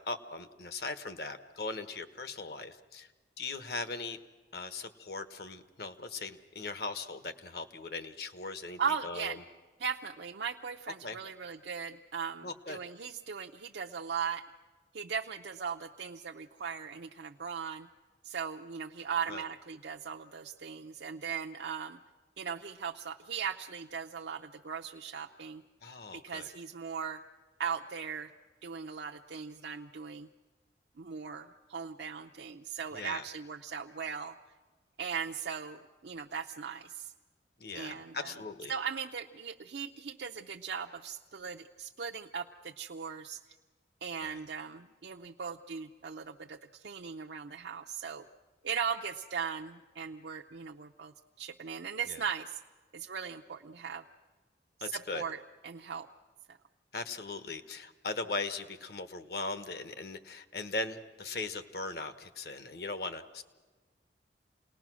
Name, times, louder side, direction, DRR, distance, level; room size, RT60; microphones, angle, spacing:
voice 1, 0.0-3.1 3.4-4.2 4.5-9.4 11.0-11.2 12.4-12.8 19.3-19.4 25.8-26.5 32.9-33.2 37.6-38.7 44.2-44.4 52.1-52.2 54.8-55.2 56.9-63.4, left 3 dB, 60° left, 10 dB, 1.1 m, -39 dB
voice 2, 8.8-9.4 9.8-14.5 14.9-17.9 18.2-22.0 22.4-25.6 26.1-27.2 27.6-28.3 28.6-30.3 31.0-34.4 35.0-37.1 37.7-38.3 38.7-43.4 44.0-48.3 48.6-52.6 52.9-54.0 54.8-56.1, right 6 dB, 70° right, 1 dB, 0.6 m, -38 dB
28.0 x 19.5 x 6.2 m, 1.3 s
head